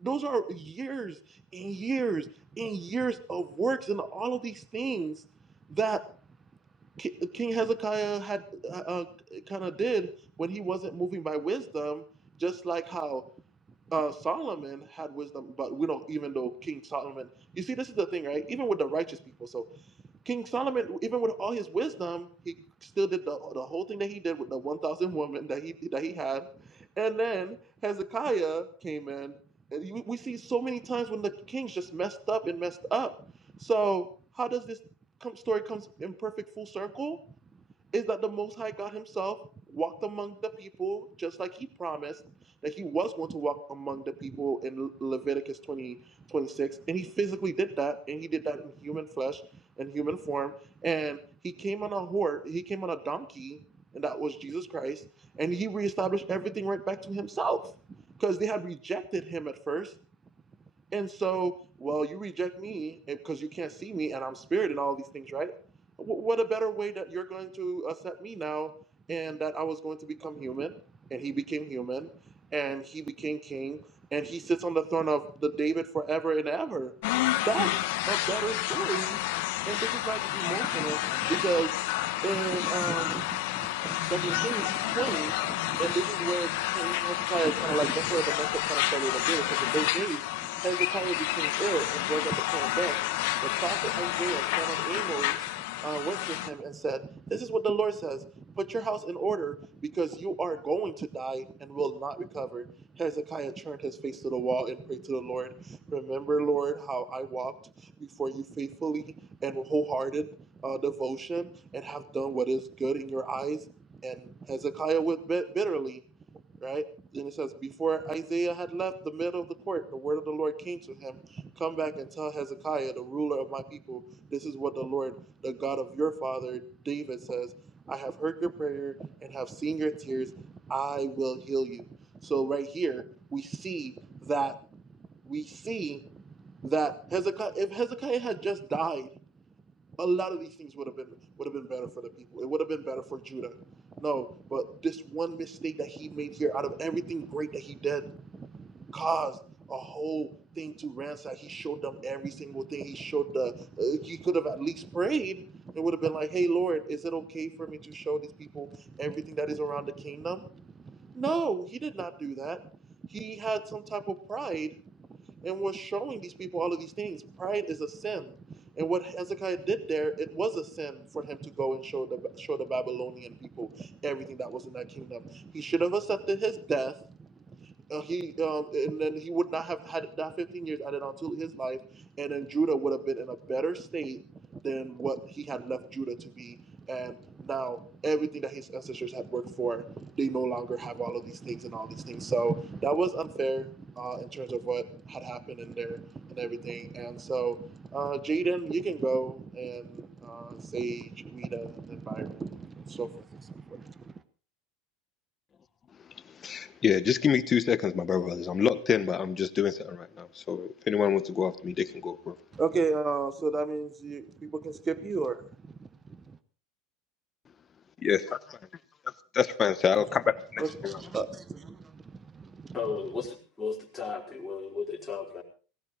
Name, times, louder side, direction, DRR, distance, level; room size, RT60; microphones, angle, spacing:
voice 1, 0.0-5.2 5.7-6.1 7.0-10.1 10.4-12.0 12.4-13.2 13.9-19.7 20.3-22.5 22.8-27.6 27.8-29.3 29.7-33.1 33.6-34.1 34.3-34.8 35.2-37.2 37.9-39.4 39.7-42.2 42.6-46.0 46.3-49.4 49.8-50.5 50.8-53.6 53.9-55.0 55.3-57.7 58.2-59.9 60.9-65.5 66.0-68.7 69.1-70.8 71.1-72.1 72.5-73.8 74.1-76.9 77.4-77.7 78.1-79.2 79.6-81.7 82.2-93.0 93.4-95.5 95.8-109.1 109.4-110.3 110.6-113.7 114.0-116.0 116.6-116.9 117.1-124.0 124.3-127.5 127.9-131.9 132.2-134.8 135.2-136.3 136.6-139.1 140.0-143.5 144.0-149.4 149.7-162.6 163.1-164.7 165.4-168.4 168.8-184.2 184.5-204.1 212.5-216.4 220.6-221.3, right 4 dB, 15° right, 14 dB, 0.8 m, -32 dB
sound 1, 77.0-96.5, left 16 dB, 70° left, 1.4 m, -30 dB
voice 2, 206.4-212.4 218.0-218.6 219.3-221.0, left 7 dB, 20° left, 12 dB, 1.1 m, -27 dB
voice 3, 222.7-225.4, left 5 dB, 5° left, -3 dB, 4.6 m, -35 dB
18.5 x 17.0 x 3.8 m, 0.37 s
supercardioid pair, 155°, 0 cm